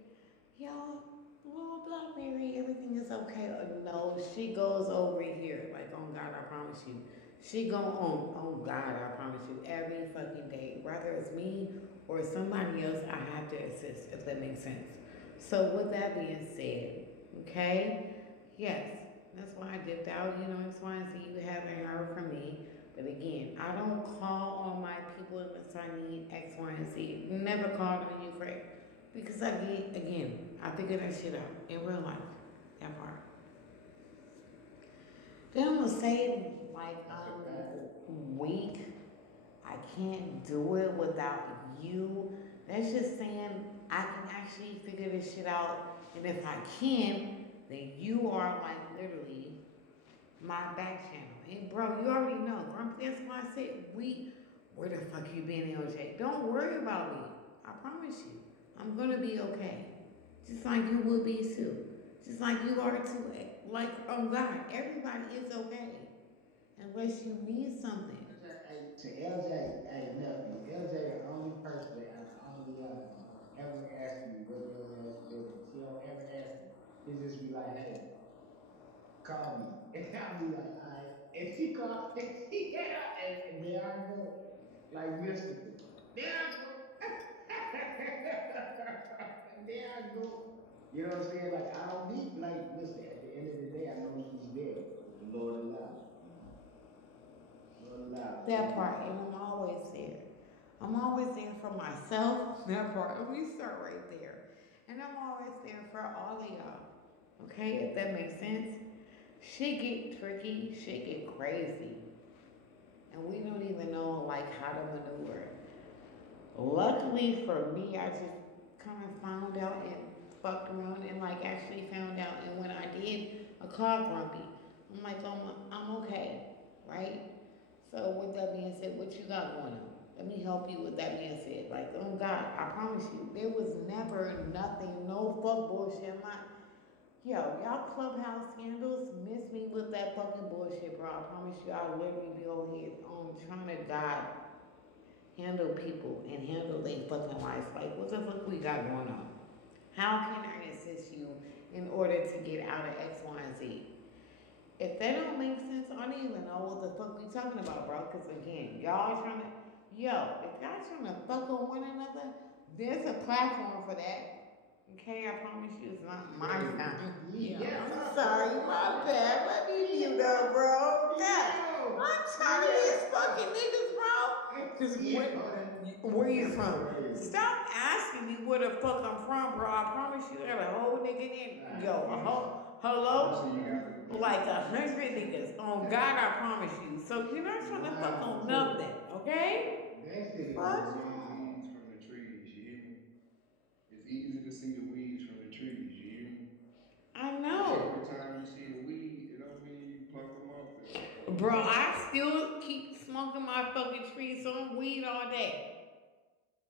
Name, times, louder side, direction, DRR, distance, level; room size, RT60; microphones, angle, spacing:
voice 1, 0.6-1.0 1.4-57.3 57.6-66.1 66.8-68.6 72.5-72.7 73.3-73.6 74.5-74.6 75.0-75.4 76.1-76.5 76.8-77.1 78.2-79.3 84.7-85.0 85.8-86.2 90.8-91.0 95.2-95.3 96.2-98.1 98.5-106.9 107.4-126.5 126.8-127.6 127.8-136.7 137.2-159.5 159.9-162.4 162.7-164.3 164.9-171.6 172.0-175.4 175.8-176.8 177.3-182.5 182.8-183.4 184.1-189.7 190.6-190.9 197.1-197.9 200.9-205.5, left 5 dB, 70° left, 4 dB, 0.5 m, -36 dB
voice 2, 37.0-37.7 68.4-76.5 77.1-78.0 79.2-84.3 84.9-85.7 86.1-87.1 87.4-88.9 89.5-90.4 90.9-94.8 95.2-96.5 97.8-98.9 166.1-166.8 167.2-169.4 169.7-170.4 171.1-172.0 172.4-172.9 173.2-173.3 174.5-174.6 175.0-175.7 176.3-177.3 181.5-182.5 183.2-184.3 185.8-185.9 187.0-188.8 189.9-191.5, right 1 dB, 25° right, -3 dB, 0.6 m, -40 dB
voice 3, 183.0-185.5 186.0-186.2 189.5-189.8 190.1-193.0 193.9-196.5 197.5-202.0, right 4 dB, 70° right, -1 dB, 0.8 m, -44 dB
3.1 x 2.1 x 2.3 m, 1.4 s
hypercardioid pair, 85°, 45 cm